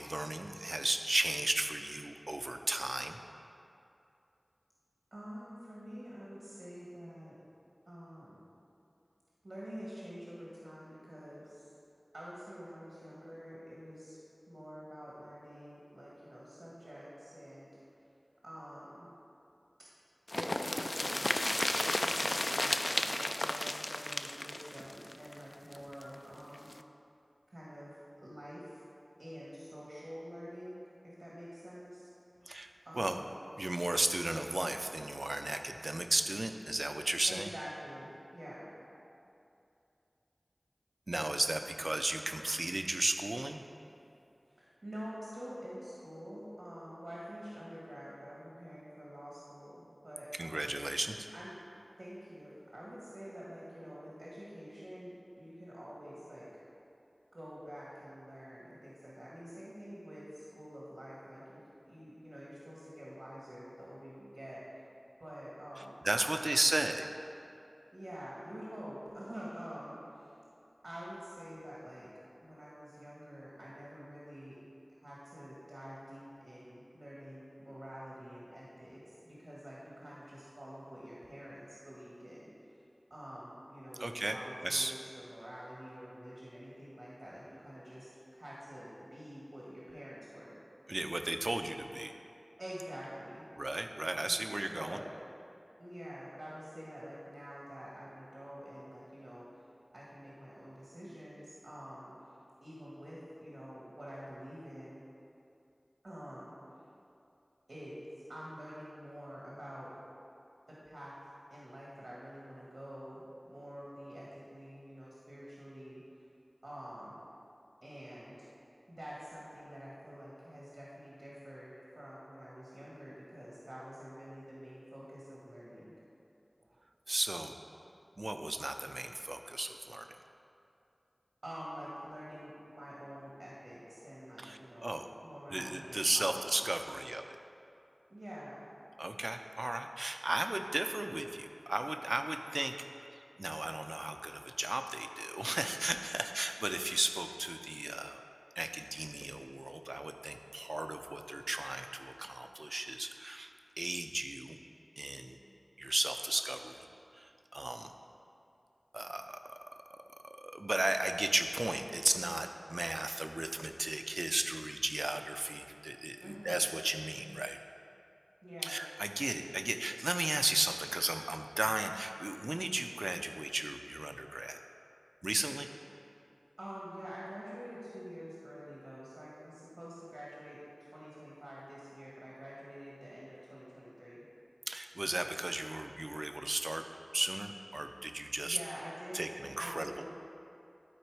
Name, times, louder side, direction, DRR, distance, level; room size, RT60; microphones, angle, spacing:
voice 1, 0.0-3.2 32.5-33.2 33.6-37.5 41.1-43.6 50.4-51.3 66.0-67.0 84.0-84.4 84.6-84.9 90.9-92.1 93.6-95.0 127.1-127.5 128.2-130.1 134.4-135.0 135.5-137.4 139.0-148.2 148.6-154.6 155.0-155.4 155.8-156.9 157.1-157.9 158.9-159.4 160.4-167.6 168.6-174.6 175.2-175.7 184.7-186.8 187.1-188.6 189.1-190.0, right 1 dB, 60° right, 6 dB, 0.5 m, -35 dB
voice 2, 5.1-7.4 7.8-8.4 9.4-11.7 12.1-14.2 14.5-17.7 18.4-19.1 20.3-26.7 27.5-28.8 29.2-32.1 32.8-33.4 37.3-38.7 44.6-50.8 51.3-51.6 52.0-56.5 57.3-61.6 61.9-64.6 65.2-66.8 67.9-70.3 70.8-72.1 72.4-74.6 75.0-82.7 83.1-90.6 92.6-93.5 94.2-94.3 94.7-95.0 95.8-99.6 99.9-102.1 102.6-105.0 106.0-106.5 107.7-107.9 108.3-109.9 110.7-111.1 111.5-116.0 116.6-117.2 117.8-118.5 118.9-125.9 131.4-136.7 138.1-138.6 166.2-166.7 168.4-168.8 176.6-184.2 188.4-189.2 189.6-190.0, equal, 85° right, -7 dB, 1.6 m, -47 dB
sound 1, 20.3-26.0 26.3-26.4 26.7-26.8, left 1 dB, 45° left, 0.3 m, -33 dB
12.0 x 4.2 x 4.7 m, 2.6 s
wide cardioid pair, 45°, 0 cm